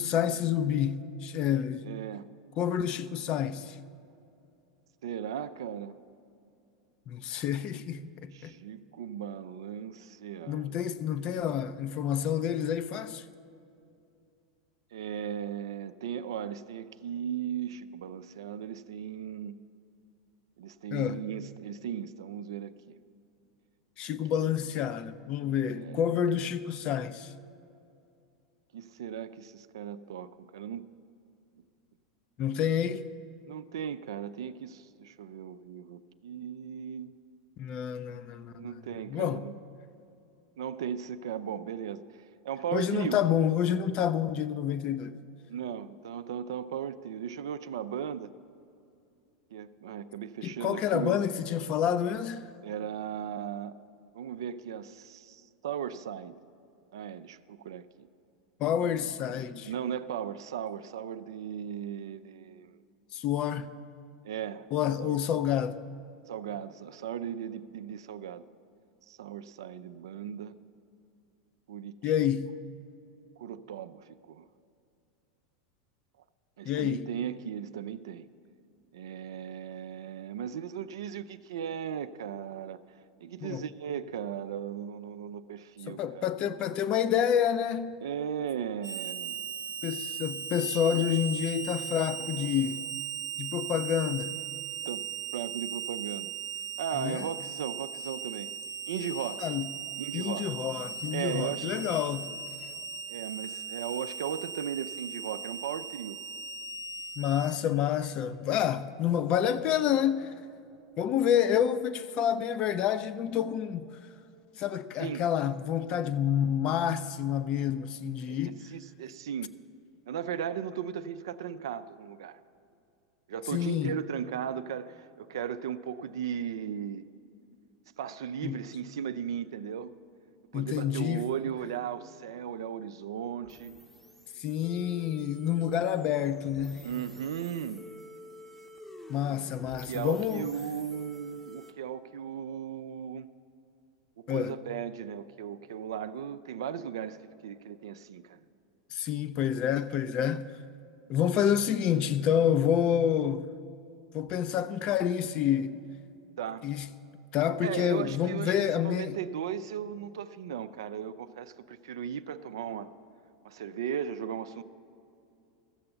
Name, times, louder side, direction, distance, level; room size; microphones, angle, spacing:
voice 1, 0.0-1.9 2.6-3.8 7.1-8.5 10.5-13.2 20.9-21.2 24.0-27.3 32.4-33.1 37.6-38.7 39.1-39.4 42.7-45.2 50.4-52.5 58.6-59.7 63.1-63.7 64.7-65.7 72.0-72.5 76.7-77.0 83.4-83.6 85.9-87.9 89.8-92.8 93.4-94.3 97.0-97.3 99.4-99.7 100.1-102.3 107.2-110.3 111.0-113.9 114.6-118.6 123.5-124.0 128.4-128.6 130.5-131.3 134.4-136.8 139.1-140.5 144.3-144.6 148.9-150.4 151.1-153.4 154.1-155.8 156.6-156.9 157.3-159.2, left 9 dB, 40° left, 0.5 m, -28 dB
voice 2, 1.8-2.3 5.0-6.0 8.3-10.8 14.9-19.6 20.6-23.0 25.6-26.1 28.7-30.9 33.5-37.2 38.6-39.5 40.6-43.2 45.5-48.3 49.5-51.2 52.6-53.8 54.1-56.3 56.9-58.1 59.6-62.8 64.2-64.7 65.0-65.2 66.3-68.4 69.1-70.6 71.7-72.0 73.4-74.5 76.6-78.3 78.9-82.8 83.2-86.2 88.0-89.5 94.8-95.0 95.3-96.3 96.8-98.5 98.9-99.4 100.0-100.5 101.1-101.9 103.1-106.2 115.0-115.3 118.2-119.6 120.1-122.4 123.3-127.1 128.0-129.9 130.5-133.8 136.8-137.8 139.9-143.3 144.2-147.2 147.4-148.4 156.4-156.7 157.6-162.9 163.4-164.6, right 9 dB, 65° right, 0.4 m, -37 dB
Harmonica, 88.8-107.6, right 8 dB, 35° right, 0.8 m, -38 dB
sound 1, 133.4-141.7, left 1 dB, 10° left, 0.7 m, -50 dB
14.0 x 7.6 x 6.8 m
figure-of-eight pair, 85°, 3 cm